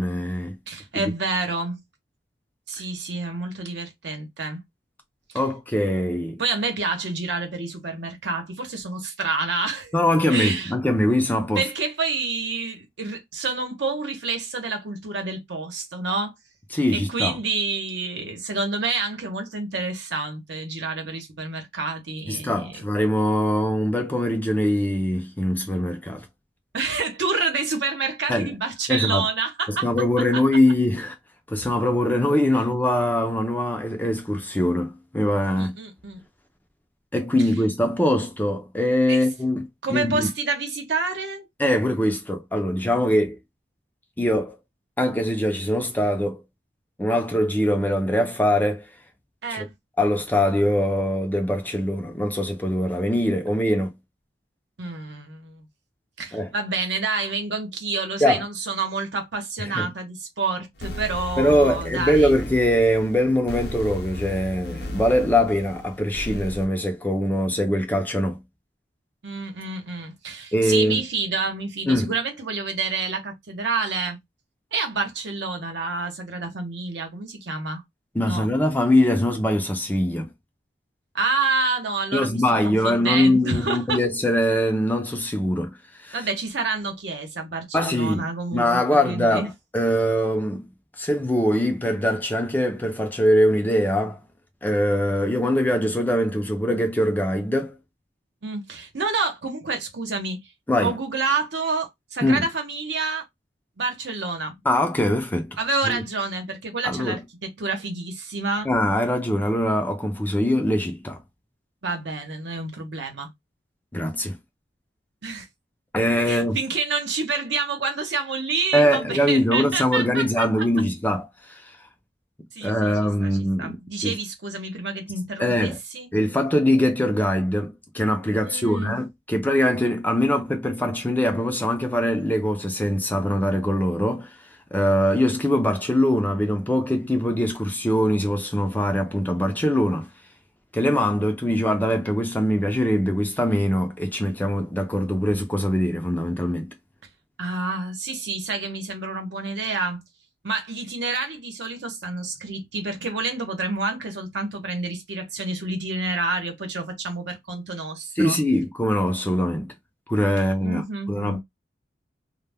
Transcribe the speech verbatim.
È vero. Sì, sì, è molto divertente. Ok. Poi a me piace girare per i supermercati, forse sono strana. No, no, anche a me, anche a me, quindi siamo a posto. Perché poi r- sono un po' un riflesso della cultura del posto, no? Sì, ci E sta, quindi secondo me è anche molto interessante girare per i ci sta. Ci supermercati. faremo un bel pomeriggio nei- in un supermercato. Tour dei supermercati di Eh, esatto. Barcellona. Possiamo proporre noi, possiamo proporre noi una nuova, una nuova es- escursione. Mi Mm, va- mm, mm. E quindi questo a posto. E E s- come quindi, posti da visitare? eh, pure questo. Allora, diciamo che io, anche se già ci sono stato, un altro giro me lo andrei a fare, cioè, Eh, allo stadio del Barcellona. Non so se poi dovrà venire o meno. mm. Eh, Va bene, dai, vengo anch'io. Lo sai, yeah. non sono molto appassionata di sport, Però però è bello dai. perché è un bel monumento proprio, cioè vale la pena a prescindere secondo me se ecco, uno segue il calcio o no. Mm, mm, mm. Sì, E, mi fido, mi fido. mm, Sicuramente voglio vedere la cattedrale. E a Barcellona, la Sagrada Famiglia, come si chiama? la No. Sagrada Famiglia, se non sbaglio, sta a Siviglia. Ah, no, Io allora mi sto sbaglio, eh, non, confondendo. non voglio essere, non sono sicuro. Vabbè, ci saranno chiese a Ah sì, Barcellona ma comunque, quindi... guarda, ehm, se vuoi, per darci anche, per farci avere un'idea, eh, io quando viaggio solitamente uso pure Get Your Guide. Mm. No, no, comunque scusami, ho Vai. googlato Sagrada Mm. Famiglia Barcellona. Ah, ok, perfetto. Avevo ragione perché quella c'è Allora. l'architettura fighissima. Ah, hai ragione, allora ho confuso io le città. Va bene, non è un problema. Grazie. Eh, Finché non ci perdiamo quando siamo lì, va eh, bene. capito, ora stiamo organizzando, quindi ci sta. Sì, sì, ci sta, ci sta. Ehm, il, Dicevi, scusami, prima che ti eh, interrompessi? il fatto di Get Your Guide, che è Mm, un'applicazione che praticamente, almeno per, per farci un'idea, poi possiamo anche fare le cose senza prenotare con loro. Eh, io scrivo Barcellona, vedo un po' che tipo di escursioni si possono fare appunto a Barcellona, te le mando e tu dici guarda Peppe, questa mi piacerebbe, questa meno e ci mettiamo d'accordo pure su cosa vedere fondamentalmente. Ah, sì, sì, sai che mi sembra una buona idea, ma gli itinerari di solito stanno scritti perché volendo potremmo anche soltanto prendere ispirazioni sull'itinerario e poi ce lo facciamo per conto Sì, nostro. sì, come no, assolutamente. Pure, pure Mhm. una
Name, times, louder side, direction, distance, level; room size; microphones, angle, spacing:
voice 1, 0.0-0.6 0.9-1.1 5.3-6.4 9.9-11.6 16.7-17.3 22.3-26.2 28.3-28.5 28.9-29.3 29.8-31.1 31.5-35.8 37.1-40.3 41.6-43.4 44.2-44.6 45.0-46.4 47.0-48.8 49.5-49.7 50.0-53.9 56.3-56.5 58.2-58.4 59.6-59.9 61.4-68.4 70.5-71.0 71.9-72.1 78.1-80.3 82.1-85.8 86.0-86.2 87.7-88.3 88.5-90.7 91.0-94.2 94.6-97.8 100.7-100.9 102.2-102.4 104.7-105.6 105.8-106.0 106.8-107.2 108.7-111.2 113.9-114.4 115.9-116.6 118.7-121.6 122.6-123.8 124.0-124.2 125.4-125.8 126.1-134.3 134.7-140.1 140.7-146.7 158.2-159.7 160.1-160.8 161.1-161.4, left 1 dB, 10° left, 0.4 m, -22 dB
voice 2, 0.7-1.8 2.7-4.6 5.3-5.4 6.4-9.9 10.3-10.7 11.5-16.3 16.9-22.8 26.7-29.9 30.3-30.4 35.5-36.2 37.4-37.5 39.1-39.3 39.8-41.5 49.4-49.7 54.8-55.7 56.2-62.3 69.2-74.2 74.7-77.8 78.3-78.5 81.1-84.0 86.1-89.5 98.4-100.4 100.8-103.2 103.8-104.6 105.6-108.7 111.8-113.3 115.2-115.5 116.3-120.6 122.5-126.1 128.4-129.0 147.4-150.0 150.4-158.4 160.6-161.4, right 3 dB, 80° right, 0.8 m, -28 dB
sound 1, 60.8-66.7, left 1 dB, 65° left, 0.6 m, -35 dB
2.1 x 2.1 x 3.3 m
head